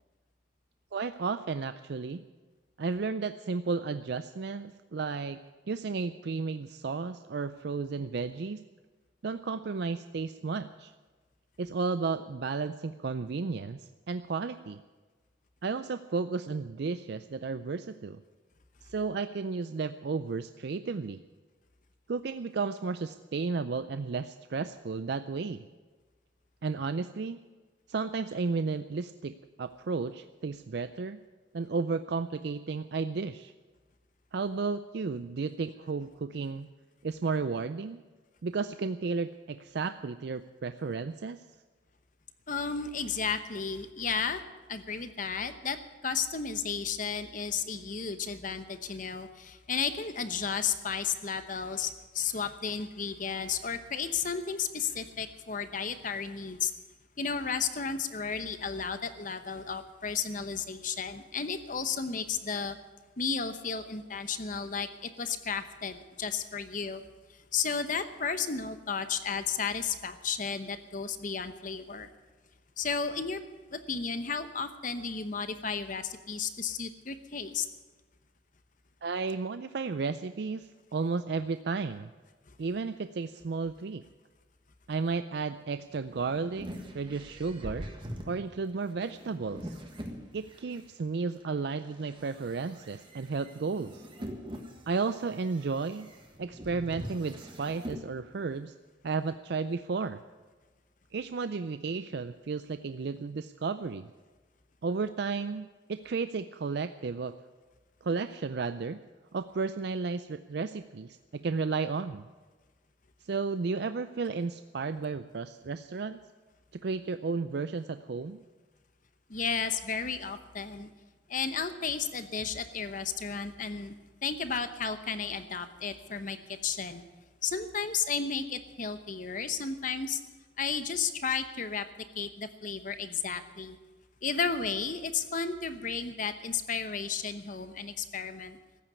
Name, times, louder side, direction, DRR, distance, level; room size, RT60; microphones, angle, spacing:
voice 1, 0.9-2.2 2.8-5.4 5.7-8.6 9.2-10.9 11.6-14.8 15.6-18.2 18.8-21.2 22.1-25.7 26.6-27.4 27.9-31.2 31.5-33.5 34.3-36.7 37.0-38.0 38.4-41.4 79.0-82.1 82.6-84.0 84.9-86.7 86.9-87.9 88.3-89.8 90.3-94.1 94.9-96.1 96.4-98.7 99.0-100.2 101.1-104.1 104.8-107.3 108.0-109.0 109.3-112.3 113.2-116.2 116.7-118.4, right 4 dB, 60° right, 11 dB, 0.4 m, -33 dB
voice 2, 42.5-44.4 44.7-45.8 46.0-56.7 57.2-62.8 63.2-67.0 67.3-72.1 72.8-73.4 73.7-77.7 82.5-82.6 119.3-120.9 121.3-123.9 124.2-127.0 127.4-130.2 130.6-131.9 132.1-133.8 134.2-138.6, left 6 dB, 45° left, 10 dB, 0.9 m, -33 dB
sound 1, 85.8-90.8 91.4-98.0, equal, 25° right, 1.6 m, -44 dB
14.5 x 8.9 x 9.5 m, 1.3 s
head